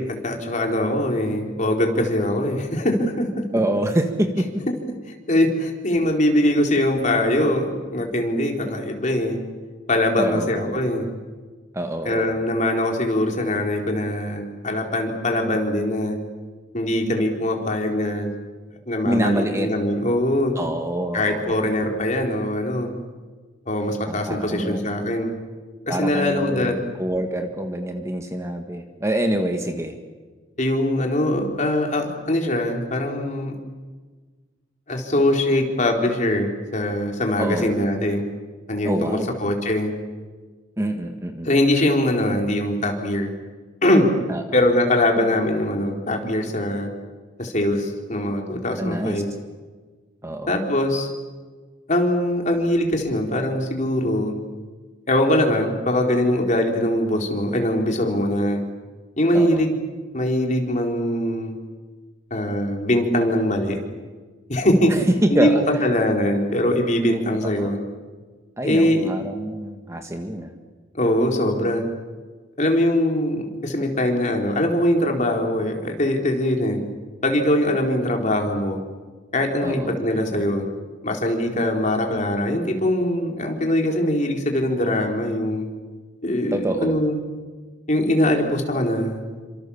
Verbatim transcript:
At saka ano ako, eh, pogod kasi ako, eh. Oo. Eh, yung mabibigay ko sa'yong payo, matindi, kakaiba, eh. Palaban kasi Oo. ako, eh. Oo, Kaya oo. namana ko siguro sa nanay ko na palaban palaban din na hindi kami pumapayag na namamalian Minamaliit. kami, oo. Oo, Kahit oo. foreigner pa 'yan o ano, o mas mataas ang Parang posisyon yung sa'kin. Kasi parang naalala ko yung dat coworker ko ganyan din yung sinabi. But anyway, sige. Yung ano, ah, ah, ano siya parang associate publisher sa sa magazine Oo. dati. Ano yun, Oh, tungkol sa wow. kotse. Mm, So, mm. hindi siya yung ano, ah, hindi yung Top Gear. Oo. Pero nakalaban namin yung ano, Top Gear sa sa sales nung mga two Ah, thousand five. nice. Oo. Tapos, ang ang hilig kasi nun parang siguro, ewan ko lang, ah, baka ganun yung ugali din ng boss mo ay ng bisor mo na yung Oo. mahilig mahilig mang, ah, bintang ng mali. Hindi mo Oo. kasalanan pero ibibintang Oo. sa'yo. Ay naku, Eh parang hassle yun, ah. Oo, sobra. Alam mo yung kasi may time na ano, alam mo ba yung trabaho ko, eh, ito ito yun, eh, 'pag ikaw yung alam mo yung trabaho mo, kahit anong Oo. ipad nila sa'yo, basta hindi ka mara-klara, yung tipong ang Pinoy kasi mahilig sa gano'ng drama yung, eh, Totoo. ano, yung inaalipusta ka na.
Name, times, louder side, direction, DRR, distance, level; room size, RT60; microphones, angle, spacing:
voice 1, 0.0-3.5 4.7-5.0 5.3-9.4 9.9-11.1 12.0-16.2 16.7-18.3 18.9-20.5 21.1-22.9 23.7-25.3 25.9-26.8 30.6-33.5 34.9-38.2 38.7-39.9 41.4-43.3 43.8-44.1 44.5-46.9 47.4-49.3 50.5-51.1 51.9-54.3 55.1-58.6 59.2-59.7 60.1-61.5 62.3-63.8 64.5-67.8 68.6-69.1 70.9-71.8 72.6-76.8 77.2-78.8 79.3-80.7 81.0-85.7 86.2-87.2 87.9-89.2, left 1 dB, 40° left, 2 dB, 4.0 m, -22 dB
voice 2, 3.5-4.6 10.2-10.8 11.7-12.4 19.0-19.7 20.5-21.6 24.0-24.8 25.9-30.0 37.4-37.7 38.8-39.3 40.8-41.5 44.3-44.4 48.8-49.2 50.2-50.5 59.3-59.6 64.9-65.9 67.4-67.7 68.6-70.5 79.6-79.9 86.5-87.0, right 1 dB, 15° right, 5 dB, 1.7 m, -26 dB
29.0 x 26.0 x 7.2 m, 1.4 s
head